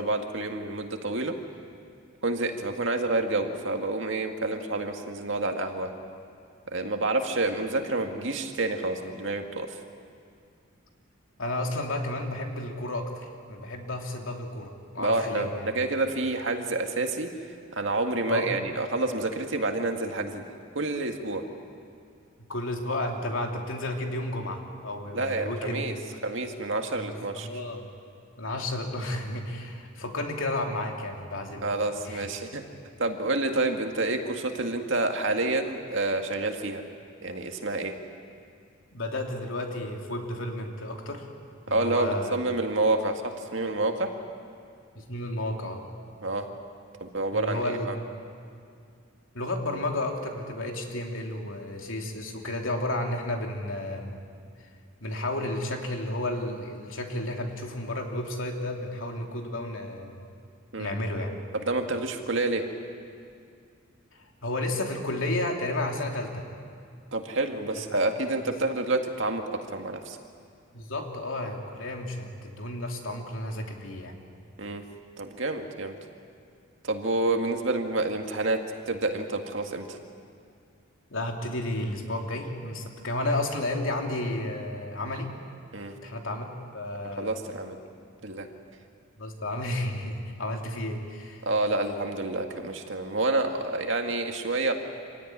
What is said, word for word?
بعض كل يوم لمدة طويلة، بكون زهقت، بكون عايز أغير جو، فبقوم إيه مكلم صحابي مثلا ننزل نقعد على القهوة. آه، ما بعرفش المذاكرة، ما بتجيش تاني خلاص، دماغي بتقف. انا اصلا بقى كمان بحب الكوره اكتر، بحب افصل بقى بالكوره، ما بقى اعرفش احنا ليه. احنا كده كده في حجز أساسي. أنا عمري ما اه، يعني أخلص مذاكرتي بعدين أنزل الحجز ده كل أسبوع. كل اسبوع انت بقى انت بتنزل اكيد يوم جمعه او لا يعني الويك اند. خميس خميس من عشرة ل خميس، اتناشر. اه، من عشرة. فكرني كده العب معاك يعني بعزمك. خلاص ماشي. طب قول لي، طيب انت ايه الكورسات اللي انت حاليا آه، شغال فيها؟ يعني اسمها ايه؟ بدات دلوقتي في ويب ديفلوبمنت اكتر، اه اللي اللي هو هو بتصمم المواقع، صح؟ تصميم المواقع. تصميم المواقع، اه. طب عبارة اللي عن هو ايه بقى؟ لغات برمجه اكتر، بتبقى اتش تي ام ال و سي اس اس وكده. دي عباره عن ان احنا بن بنحاول الشكل اللي هو ال- الشكل اللي احنا بنشوفه من بره الويب سايت ده، بنحاول نكود بقى ون... ونعمله امم يعني. طب ده ما بتاخدوش في الكلية ليه؟ هو لسه في الكلية تقريبا على سنة تالتة. طب حلو، بس اكيد انت بتاخده دلوقتي بتعمق اكتر مع نفسك. بالظبط، اه يعني الكلية مش هتدوني نفس التعمق اللي انا هذاكر بيه يعني. امم طب جامد جامد. طب وبالنسبة للامتحانات بتبدأ امتى بتخلص امتى؟ لا، هبتدي لي الاسبوع الجاي من السبت الجاي، وانا اصلا الايام دي عندي آه، عملي، امم امتحانات عملي ف خلصت العمل بالله. خلاص عملي. عملت فيه ايه؟ اه لا الحمد لله كان ماشي تمام. هو انا يعني شوية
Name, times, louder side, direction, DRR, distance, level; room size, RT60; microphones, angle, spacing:
voice 1, 0.0-1.3 2.2-5.9 6.7-9.8 15.0-17.3 17.7-20.4 20.7-21.4 25.1-26.0 26.2-27.5 31.6-32.6 33.0-36.8 37.2-37.9 41.7-44.1 46.2-46.5 47.0-48.0 60.7-60.9 61.5-62.6 67.1-70.2 74.6-74.8 75.2-75.9 76.8-80.0 85.7-85.9 87.2-87.8 88.2-88.5 91.4-94.7, right 2 dB, 70° right, 4 dB, 2.1 m, -28 dB
voice 2, 11.4-15.7 18.3-18.6 22.5-25.8 26.9-27.9 28.4-31.7 32.1-32.3 38.9-41.3 41.7-42.4 44.9-45.8 47.3-47.9 49.3-54.2 55.0-60.2 60.8-61.3 64.4-66.5 68.2-68.4 70.7-74.1 81.1-85.3 86.0-87.3 89.2-91.4, left 1 dB, 80° left, 2 dB, 2.9 m, -32 dB
26.0 x 17.0 x 9.9 m, 2.3 s
head